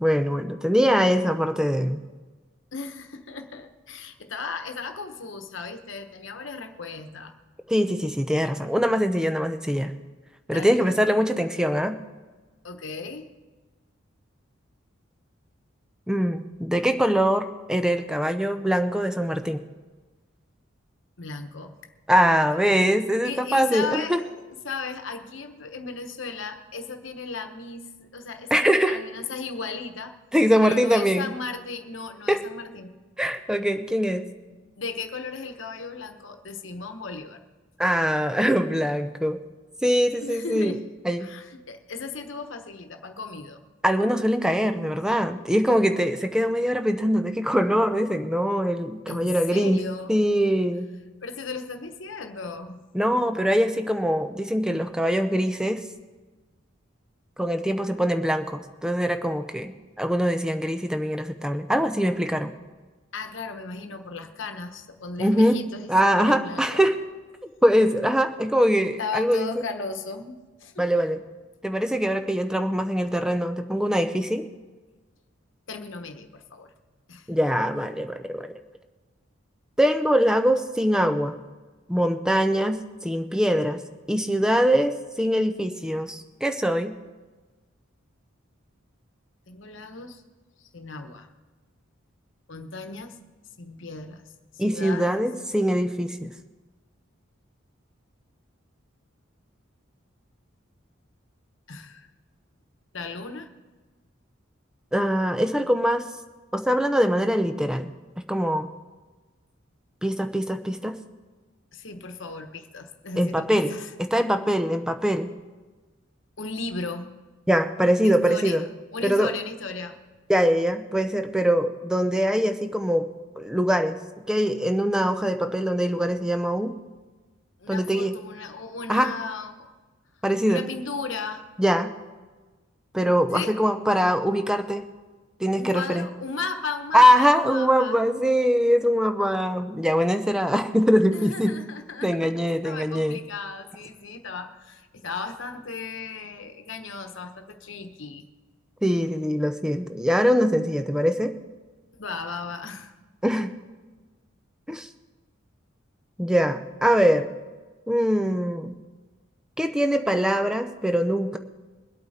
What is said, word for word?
Bueno, bueno, tenía esa parte de... Estaba, estaba confusa, ¿viste? Tenía varias respuestas. Sí, sí, sí, sí, tienes razón. Una más sencilla, una más sencilla. Pero tienes que Dale. prestarle mucha atención, ¿ah? Ok. Mm, ¿de qué color era el caballo blanco de San Martín? Blanco. Ah, ¿ves? Eso está Y, y fácil. sabes, sabes, aquí en, en Venezuela, eso tiene la mis, o sea, esa adivinanza es igualita, Sí, San pero Martín no es San también. Martín, no, no es San Martín. Ok, ¿quién es? ¿De qué color es el caballo blanco de Simón Bolívar? Ah, blanco. Sí, sí, sí, sí. Ay, Esa sí estuvo facilita, pan comido. algunos suelen caer, de verdad. Y es como que te, se queda media hora pensando, ¿de qué color? Dicen, no, el ¿En caballo era gris. serio? Sí. Pero si te lo estás diciendo. No, pero hay así como, dicen que los caballos grises con el tiempo se ponen blancos. Entonces era como que algunos decían gris y también era aceptable. Algo así me explicaron. Ah, claro, me imagino por las canas, se pondrían Ujú. viejitos y se Ah, volverían ajá. blancos. Puede ser, ajá. Es como que Estaban algo todos dice. canosos. Vale, vale. ¿Te parece que ahora que ya entramos más en el terreno, te pongo una difícil? Término medio, por favor. Ya, vale, vale, vale. Tengo lagos sin agua, montañas sin piedras y ciudades sin edificios. ¿Qué soy? Tengo lagos sin agua, montañas sin piedras, Y ciudades ciudades. sin edificios. La luna, Ah, es algo más, o sea, hablando de manera literal. Es como pistas, pistas, pistas. sí, por favor, pistas. En Necesito papel. pistas. Está en papel, en papel. Un libro, Ya, una parecido, historia, parecido. una Pero historia, una do- historia. ya, ya, ya, puede ser, pero donde hay así como lugares. ¿Qué hay en una hoja de papel donde hay lugares se llama un? Una Donde te guía. foto, una, Ajá, una, parecido. una pintura, Ya, pero así ¿sí? como para ubicarte, tienes Un que cuadro, referir. un mapa, un mapa, un Ajá, un mapa, mapa. sí, es un mapa. Ya, bueno, ese era, ese era difícil. Te engañé, te Estaba engañé. complicado, sí, sí, estaba, estaba bastante engañosa, bastante tricky. Sí, sí, sí, lo siento. Y ahora una sencilla, ¿te parece? Va, va, va. Ya, a ver. mm, ¿Qué tiene palabras pero nunca?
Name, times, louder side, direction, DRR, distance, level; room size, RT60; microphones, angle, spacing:
voice 1, 0.0-2.0 7.7-9.9 10.5-12.0 16.1-19.6 22.1-24.2 28.5-29.0 30.3-31.3 32.3-32.4 33.2-34.3 37.8-39.4 39.8-40.8 41.0-41.3 43.8-49.8 50.1-50.9 52.9-55.8 57.4-62.5 65.2-65.5 65.9-67.0 67.6-69.5 70.8-71.2 71.6-74.5 77.3-78.5 79.8-81.4 81.9-83.8 84.1-86.9 94.6-96.3 104.9-106.0 106.5-107.9 108.2-108.7 110.0-111.0 113.2-113.7 114.0-115.3 117.5-118.6 119.0-119.3 120.3-123.1 123.4-124.0 124.3-126.7 127.7-128.1 128.9-129.1 130.2-130.6 131.6-131.9 132.9-134.9 135.4-136.1 136.9-141.6 142.0-143.2 148.8-151.3 153.2-153.5 154.7-154.9 156.2-157.3 157.9-158.8 159.6-161.4, equal, 5° right, 8 dB, 0.6 m, -23 dB
voice 2, 2.7-7.3 10.5-10.7 12.6-13.3 21.2-21.7 23.2-30.1 30.6-33.0 34.8-37.4 40.2-40.8 41.2-43.6 49.1-50.2 51.2-52.8 63.1-65.9 66.2-66.8 69.0-70.9 75.7-76.7 77.1-77.3 89.5-90.2 90.6-91.3 92.5-93.2 93.6-94.2 94.5-95.3 101.7-102.1 102.9-103.5 111.7-113.9 116.4-117.1 118.0-118.6 118.9-120.0 127.6-129.7 130.5-131.5 133.3-133.5 135.5-137.9 141.1-148.2 151.9-152.9, left 4 dB, 70° left, 7 dB, 1.1 m, -35 dB
22.0 x 8.5 x 4.2 m, 1.3 s
head